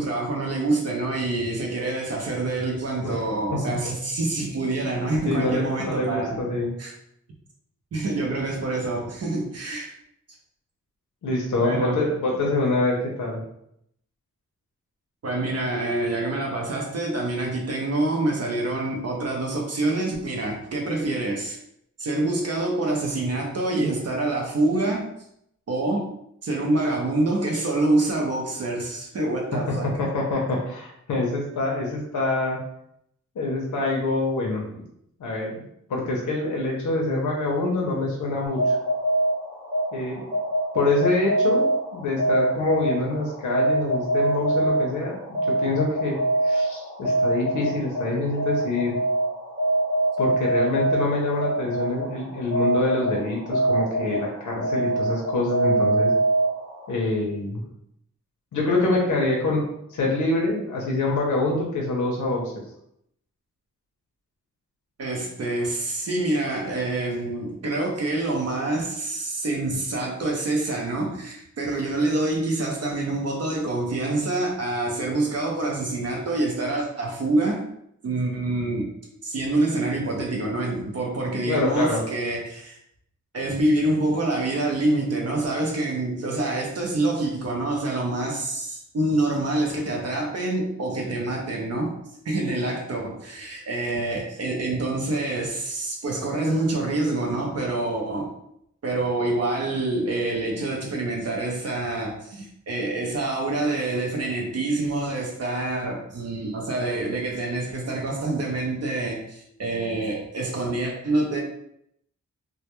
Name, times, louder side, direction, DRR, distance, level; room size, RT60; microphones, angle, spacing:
voice 1, 0.0-6.9 7.9-9.9 11.6-12.1 15.2-21.6 22.0-25.1 25.7-26.1 26.4-29.9 65.0-77.6 78.0-78.9 79.2-82.8 83.3-92.0 92.3-98.3 98.8-111.4, right 2 dB, 55° right, 0 dB, 0.5 m, -26 dB
voice 2, 5.3-6.7 11.2-13.4 29.7-32.6 33.4-34.8 35.2-38.8 39.9-40.3 40.7-49.0 50.2-56.1 56.9-57.6 58.5-59.6 59.9-62.5 81.5-82.0, left 2 dB, 80° left, -2 dB, 0.6 m, -25 dB
sound 1, 38.5-56.9, right 2 dB, 10° right, 0.8 m, -25 dB
2.2 x 2.1 x 2.9 m, 0.75 s
wide cardioid pair, 135°, 31 cm